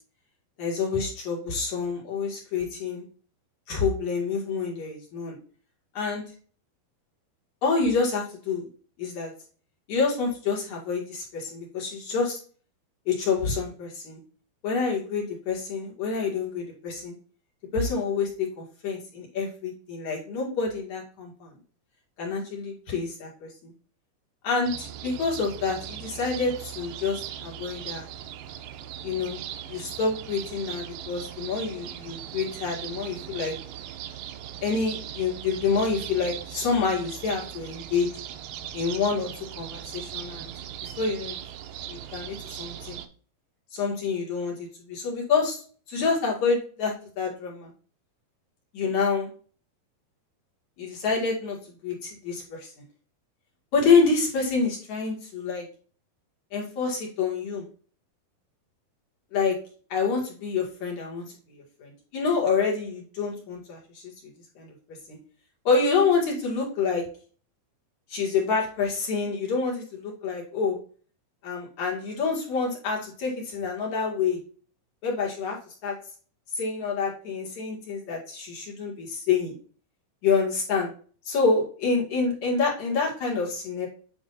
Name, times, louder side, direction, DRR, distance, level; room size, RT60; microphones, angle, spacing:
voice 1, 0.6-3.1 3.7-5.4 5.9-6.2 7.6-8.7 9.0-9.3 9.9-12.4 13.1-14.2 14.6-17.1 17.7-21.5 22.2-23.7 24.4-28.0 29.0-29.4 29.7-33.5 34.6-38.1 38.7-39.3 39.6-40.5 41.0-41.4 41.9-43.0 43.7-45.6 45.9-47.7 48.7-49.3 50.8-51.6 51.8-52.7 53.7-55.7 56.5-57.6 59.3-59.6 59.9-64.0 64.6-64.7 65.1-65.2 65.6-67.0 68.1-70.8 71.4-74.4 75.0-75.6 75.8-75.9 76.5-79.6 80.2-80.9 81.3-83.9, left 4 dB, 55° left, -3 dB, 3.2 m, -27 dB
sound 1, 24.7-43.1, right 11 dB, 85° right, 2.1 m, -39 dB
9.4 x 3.2 x 4.0 m, 0.41 s
omnidirectional pair, 4.4 m